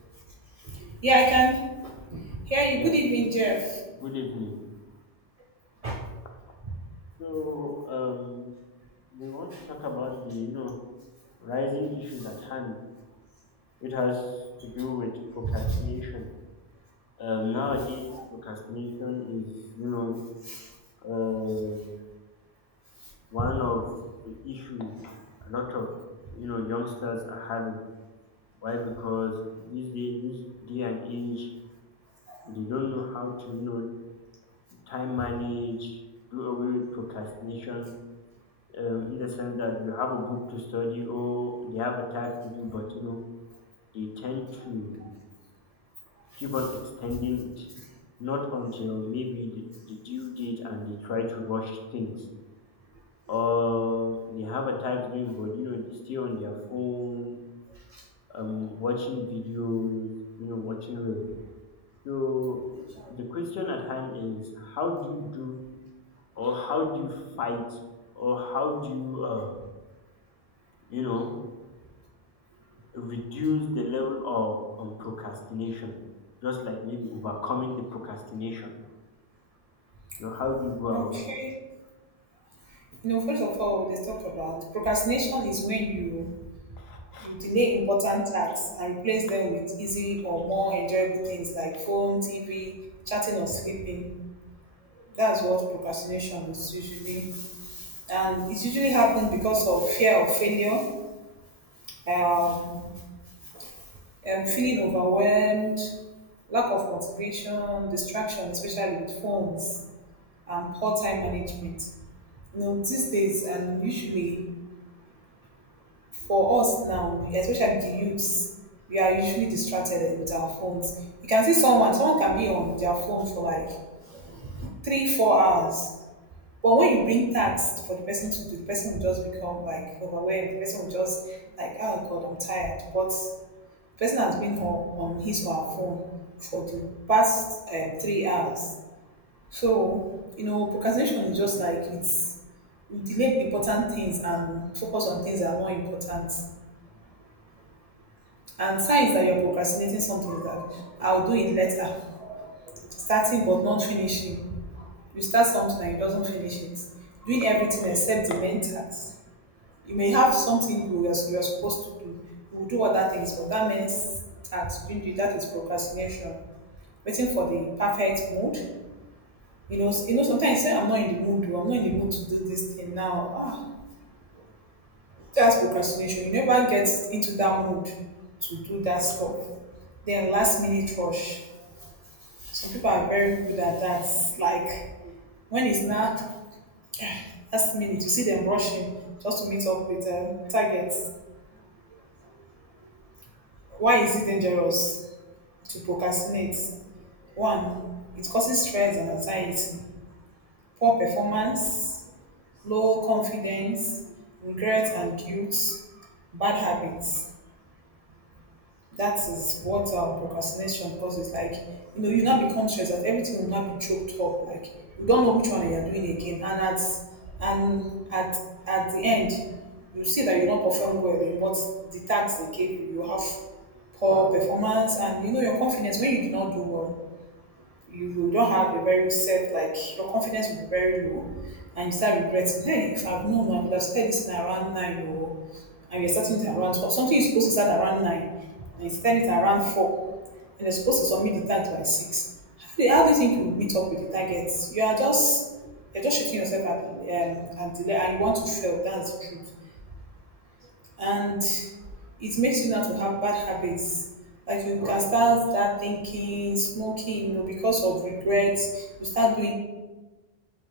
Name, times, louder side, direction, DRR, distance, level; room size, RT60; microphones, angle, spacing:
voice 1, 1.0-2.2 2.5-3.8 5.8-6.0 9.5-9.6 15.4-15.8 20.5-20.6 80.9-81.5 83.0-86.3 87.2-92.7 93.1-94.0 95.2-97.4 97.8-100.8 102.1-102.9 104.2-105.9 106.5-109.7 110.5-111.8 112.5-114.4 116.3-118.4 118.9-120.8 121.3-123.6 124.6-125.9 126.6-127.5 127.9-131.2 131.6-133.3 134.0-136.0 136.5-138.6 139.5-140.0 140.4-142.0 142.9-145.8 146.1-146.3 148.6-151.9 152.2-152.4 153.1-154.4 155.1-156.7 157.2-158.6 159.0-159.1 159.9-161.8 162.0-162.1 162.5-163.9 164.5-166.3 167.1-168.6 169.7-173.6 175.3-177.9 178.5-179.4 180.1-181.4 182.4-184.8 185.5-186.1 186.9-187.2 187.5-188.9 189.2-190.8 193.8-195.0 195.9-196.6 197.4-197.7 198.2-199.8 200.8-201.9 202.6-203.8 204.4-205.8 206.3-207.2 208.9-211.5 212.0-214.6 215.0-216.9 217.4-218.3 218.7-219.4 219.9-221.6 221.9-223.3 224.0-226.9 227.9-231.2 231.8-235.3 235.9-238.2 238.8-239.9 240.6-242.2 242.8-245.4 245.9-249.4 251.0-251.7 252.2-253.8 254.5-259.5, right 1 dB, 55° right, -1 dB, 0.4 m, -25 dB
voice 2, 4.0-4.6 7.2-8.5 9.1-10.7 11.4-12.7 13.8-14.4 14.6-15.1 15.5-16.3 17.2-18.1 18.4-20.2 21.0-21.9 23.3-23.8 24.2-25.2 25.4-25.9 26.3-27.8 28.6-30.4 30.7-31.5 32.5-33.9 34.9-36.0 36.3-37.9 38.7-42.3 42.5-43.2 43.9-45.1 46.4-46.7 47.0-47.7 48.2-52.2 53.3-57.4 58.3-60.1 60.4-61.3 62.0-62.6 63.1-65.6 66.4-67.8 68.2-69.6 70.9-71.3 72.9-76.0 76.4-78.7 80.2-81.2 86.8-87.3 158.3-158.4, left 4 dB, 85° left, 2 dB, 0.9 m, -31 dB
5.2 x 2.3 x 3.1 m, 1.1 s
omnidirectional pair, 1.0 m